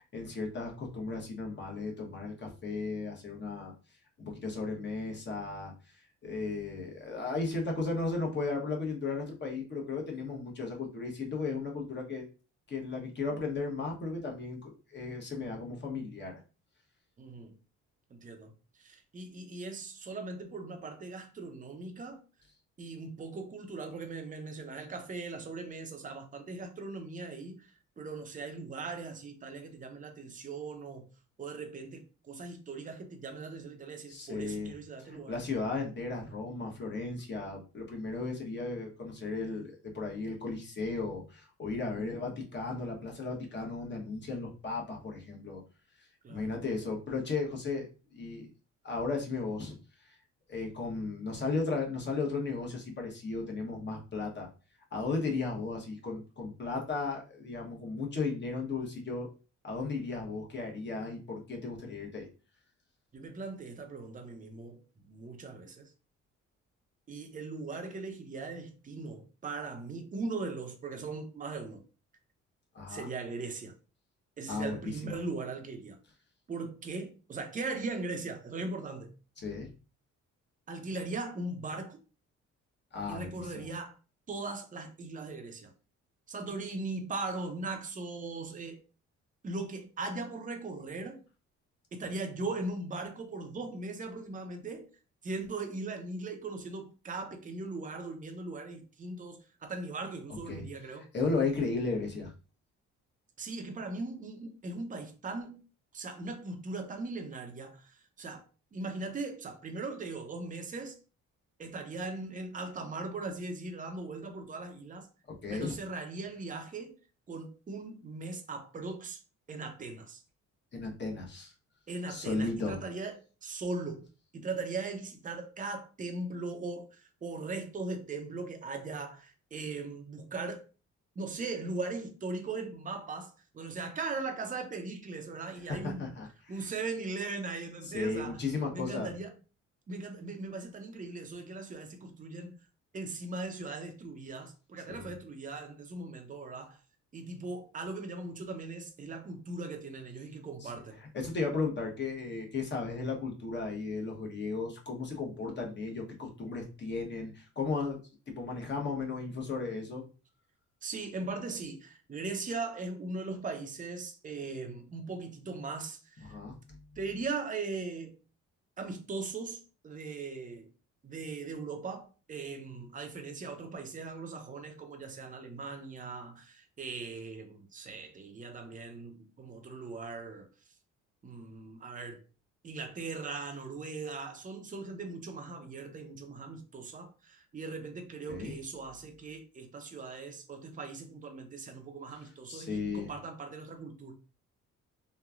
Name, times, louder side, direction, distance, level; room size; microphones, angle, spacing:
voice 1, 0.1-3.7 4.2-12.3 12.7-16.4 34.1-34.7 35.1-45.6 46.0-48.5 48.8-50.2 50.5-54.5 54.9-59.3 59.6-62.3 72.7-73.1 74.5-75.2 79.4-79.7 82.9-83.7 100.5-100.6 101.1-102.3 115.4-115.8 120.7-121.5 122.1-122.8 135.7-136.3 136.5-136.7 137.9-139.1 144.9-145.1 150.6-150.7 151.1-158.0 158.3-160.0 166.2-166.8 188.3-188.5 192.5-193.1, left 3 dB, 35° left, 1.0 m, -35 dB
voice 2, 17.2-17.5 18.1-18.5 18.8-22.2 22.8-31.1 31.4-35.4 41.9-42.5 46.2-46.5 63.1-65.9 67.1-71.8 72.9-73.7 74.4-76.0 76.5-79.1 80.7-82.0 83.1-84.0 84.3-85.7 86.3-88.8 89.4-91.2 91.9-94.9 95.2-101.1 103.4-105.6 105.9-108.4 108.7-111.0 111.6-115.1 115.5-117.0 117.3-119.2 119.5-120.2 121.9-124.0 124.3-130.6 131.2-136.1 136.5-138.4 138.7-139.3 139.9-142.5 142.9-146.8 147.1-151.0 160.8-166.4 167.0-168.1 168.8-170.7 171.0-180.5 181.2-182.2 182.6-194.1, right 3 dB, 25° right, 0.6 m, -39 dB
3.0 x 2.2 x 2.4 m
cardioid pair, 90°, 30 cm